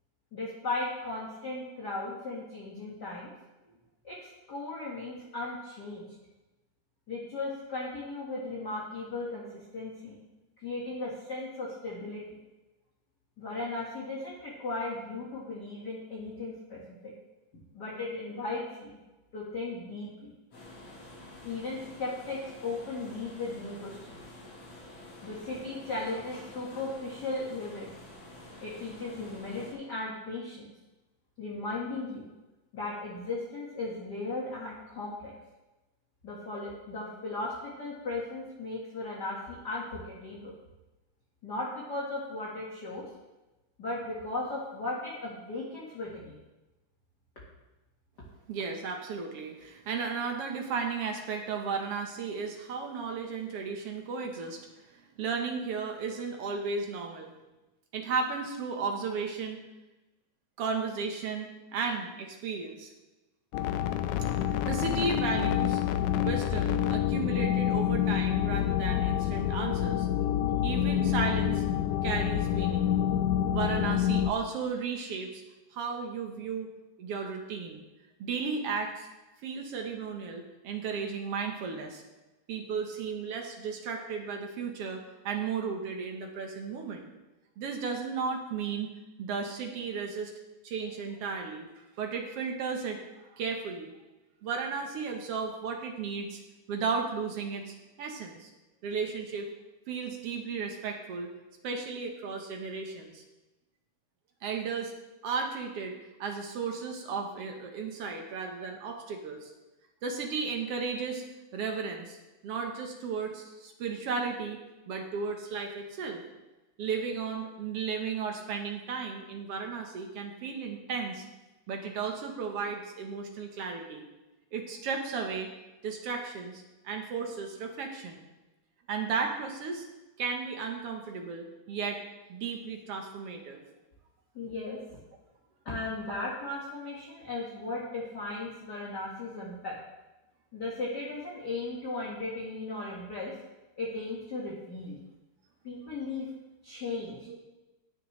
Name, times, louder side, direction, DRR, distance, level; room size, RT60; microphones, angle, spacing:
voice 1, 0.3-3.3 4.0-6.1 7.1-10.2 10.6-12.2 13.4-17.1 17.5-19.0 19.3-20.3 21.4-24.2 25.2-27.9 28.6-30.7 31.4-32.2 32.7-35.3 36.2-40.5 41.4-43.0 43.8-46.3 134.3-134.8 135.7-139.8 140.5-143.3 143.8-145.0 145.6-146.3 146.6-147.2, left 2 dB, 40° left, -5 dB, 1.9 m, -36 dB
sound 1, 20.5-29.7, left 1 dB, 65° left, 5.8 m, -49 dB
voice 2, 48.5-54.6 54.9-57.3 57.9-59.6 60.6-62.9 64.5-65.8 66.2-70.1 70.6-71.6 72.0-72.9 73.5-75.4 75.7-76.7 77.0-77.8 78.2-79.1 79.4-82.0 82.5-87.1 87.6-88.9 89.2-90.3 90.6-93.0 93.3-93.9 94.4-96.4 96.7-98.5 98.8-99.5 99.9-101.3 101.6-103.2 104.4-104.9 105.2-109.5 110.0-111.2 111.5-112.2 112.4-114.6 114.9-116.2 116.8-121.3 121.7-124.0 124.5-125.5 125.8-128.2 128.9-129.9 130.2-132.0 132.3-133.6 147.3-147.4, right 5 dB, 60° right, 3 dB, 1.9 m, -34 dB
sound 2, 63.5-74.3, left 10 dB, 80° left, 2.1 m, -27 dB
19.5 x 6.7 x 3.3 m, 1.1 s
omnidirectional pair, 3.6 m